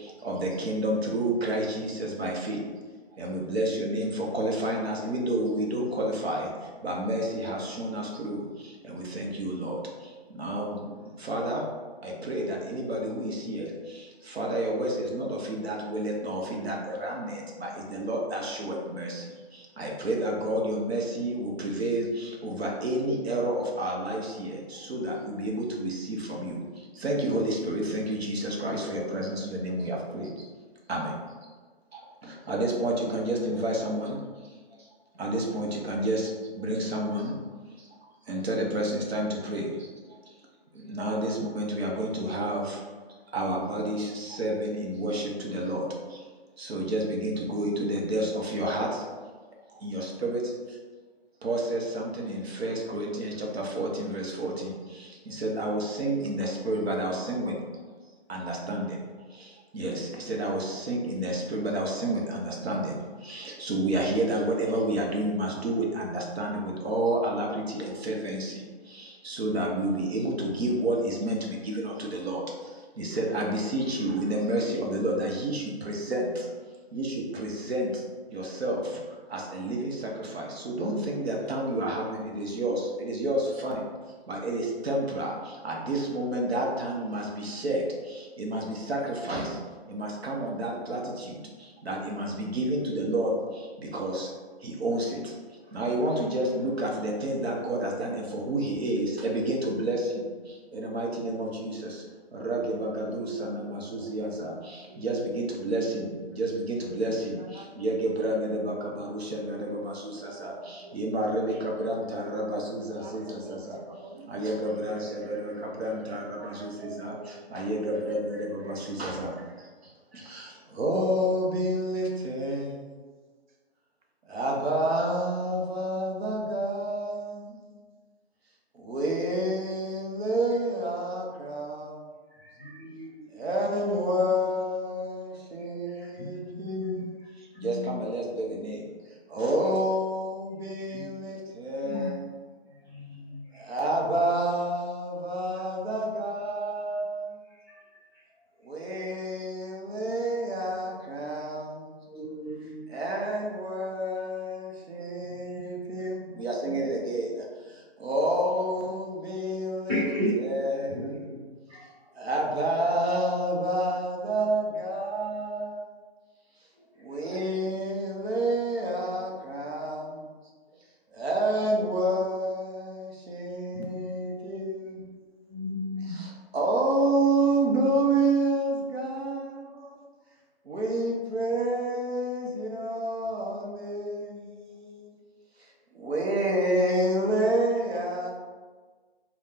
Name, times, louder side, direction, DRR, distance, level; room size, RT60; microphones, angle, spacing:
voice 1, 0.2-2.6 3.2-6.5 6.8-8.4 8.9-9.8 10.4-10.8 11.2-11.6 12.0-13.7 14.4-19.2 19.8-26.6 27.0-30.3 30.9-31.1 32.2-34.2 35.2-36.3 36.6-37.3 38.3-39.7 40.9-42.8 43.3-45.8 46.6-48.9 49.8-50.4 51.4-54.7 55.3-57.6 58.3-58.9 59.7-62.9 63.3-68.5 69.2-72.4 73.0-76.3 76.9-77.9 78.3-78.8 79.3-83.8 84.3-85.3 85.6-87.8 88.4-89.5 89.9-91.4 91.8-93.3 93.9-94.3 94.6-95.1 95.7-100.2 100.7-101.9 102.3-104.5 105.0-107.4 107.8-113.8 114.3-117.1 117.5-119.3 120.3-120.5 120.8-122.7 124.3-127.4 128.9-131.9 133.4-137.1 137.6-138.8 139.3-142.1 143.7-147.2 148.7-151.7 152.9-157.3 158.0-160.0 160.4-160.9 162.2-165.7 167.1-170.1 171.2-174.8 176.5-179.5 180.7-184.3 186.0-188.3, right 1 dB, 70° right, -1 dB, 0.9 m, -29 dB
voice 2, 103.1-103.6 104.0-105.1 105.6-106.4 107.4-108.9 109.4-111.9 113.0-115.1 116.3-117.5 117.9-118.2 118.6-118.7 131.5-131.6 133.6-134.7 140.9-141.1 152.9-153.1 156.4-156.5 175.1-175.6 179.6-180.0 184.4-185.2, right 2 dB, 50° right, 1 dB, 0.5 m, -48 dB
voice 3, 132.3-133.3 135.6-137.0 137.5-138.0 140.9-141.1 141.8-142.2 142.7-143.6 145.6-145.7 147.5-148.0 152.1-152.8 155.1-155.5 156.2-156.3 156.6-156.8 159.9-160.4 160.9-162.2 166.7-167.4 173.6-174.4 174.9-175.1 175.5-176.2, left 1 dB, 20° right, -11 dB, 1.1 m, -36 dB
2.6 x 2.3 x 3.6 m, 1.4 s
hypercardioid pair, 170°, 32 cm